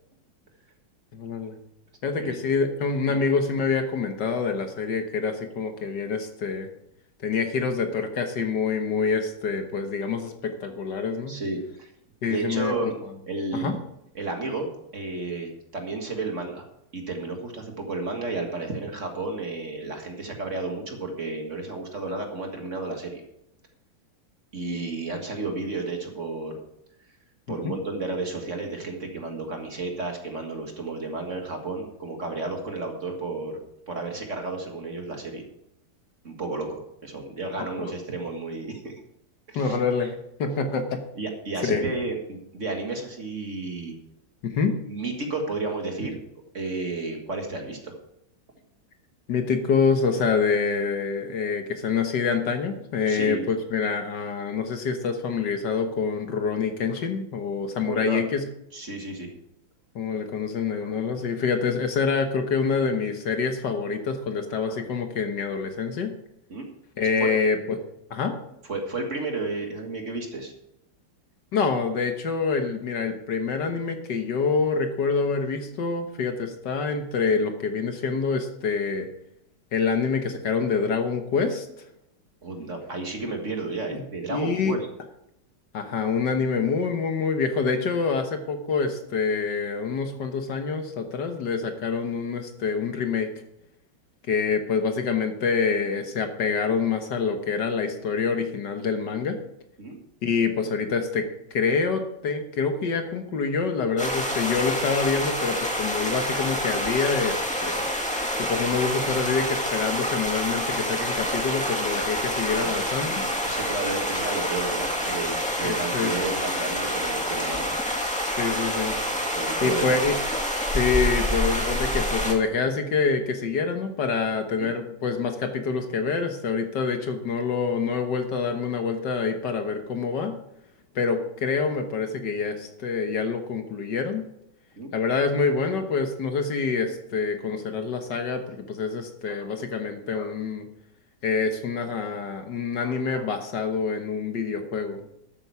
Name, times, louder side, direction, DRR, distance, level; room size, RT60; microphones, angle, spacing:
voice 1, 1.1-1.6 2.0-6.7 7.2-11.4 12.2-12.9 13.5-13.7 27.6-27.8 37.6-37.9 39.5-41.0 41.6-41.8 44.4-44.8 49.3-58.4 59.9-66.1 67.0-67.8 68.1-68.4 71.5-79.1 79.7-81.7 83.9-84.0 84.3-84.8 85.7-93.3 94.3-99.4 100.2-107.8 108.4-113.2 115.6-116.1 118.4-119.0 119.6-120.2 120.7-130.3 130.9-134.3 134.9-140.7 141.2-145.0, left 5 dB, 60° left, 6 dB, 1.7 m, -26 dB
voice 2, 11.3-11.9 12.3-12.9 13.3-13.8 14.2-16.6 16.9-23.2 24.5-26.6 27.5-33.6 33.9-35.4 36.2-38.9 39.5-39.8 41.2-44.0 44.8-46.2 46.5-47.9 53.1-53.5 57.8-58.2 58.7-59.3 66.5-66.7 67.2-67.3 68.6-70.5 82.4-84.9 99.8-100.0 112.6-112.7 113.2-117.8 119.3-120.0 124.6-124.7 134.8-134.9, right 3 dB, 40° right, 3 dB, 1.8 m, -32 dB
sound 1, 104.0-122.3, equal, 5° left, 1.6 m, -27 dB
12.5 x 8.7 x 4.8 m, 0.80 s
omnidirectional pair, 2.2 m